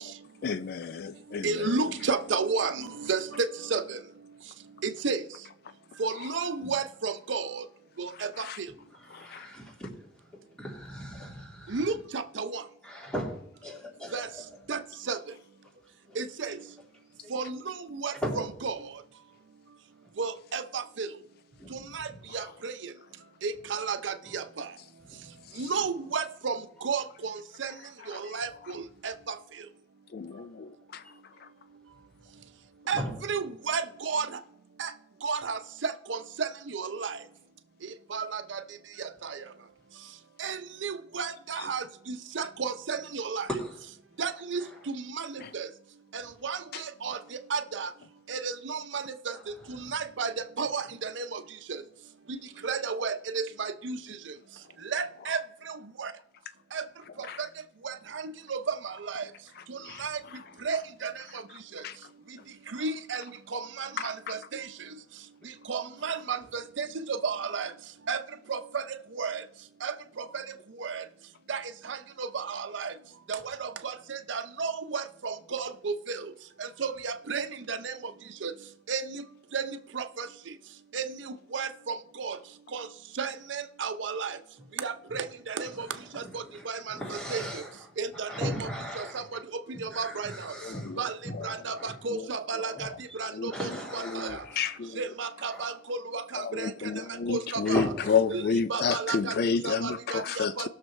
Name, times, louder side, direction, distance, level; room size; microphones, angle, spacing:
voice 1, 0.4-1.5 8.4-8.6 9.1-9.5 30.1-31.0 45.4-45.5 57.3-57.4 59.8-60.0 61.8-62.0 64.3-64.4 90.6-91.0 91.3-91.5 92.1-92.3 93.3-93.5 94.1-95.0 96.4-100.7, left 6 dB, 55° left, 0.4 m, -30 dB
voice 2, 1.4-4.0 4.8-5.2 6.0-7.7 8.0-8.7 11.7-12.6 14.1-14.3 14.7-15.2 16.1-16.6 17.3-19.0 20.2-21.1 21.7-22.9 23.4-24.7 25.5-27.8 28.1-29.7 32.9-34.4 34.8-34.9 35.2-37.2 37.8-38.6 39.0-39.5 40.4-43.5 44.2-45.7 46.1-47.9 48.3-51.8 52.3-52.4 52.6-54.4 54.8-56.1 56.7-56.8 57.2-57.5 57.8-59.3 59.7-60.2 60.6-61.4 61.7-61.8 62.7-65.0 65.4-67.7 68.1-68.2 68.5-69.4 69.8-71.1 71.5-72.9 73.3-76.3 76.6-78.5 78.9-79.2 79.5-80.5 80.9-82.4 82.7-82.9 83.1-84.4 84.7-85.9 86.1-87.6 88.0-88.7 88.9-90.5 91.0-94.5 95.0-97.8 98.3-100.7, right 5 dB, 75° right, 0.6 m, -33 dB
voice 3, 9.0-9.9 10.6-11.9 12.8-14.1 16.1-16.2 17.2-17.3 18.1-18.4 21.6-22.1 25.1-25.3 30.6-30.7 32.9-33.1 43.5-43.7 85.8-86.1 86.4-87.7 88.3-89.2 89.7-91.0 91.2-91.4 91.8-91.9 92.8-92.9 93.5-94.6 95.5-95.6 97.6-98.0, equal, 5° left, 3.1 m, -37 dB
19.5 x 6.6 x 3.2 m
head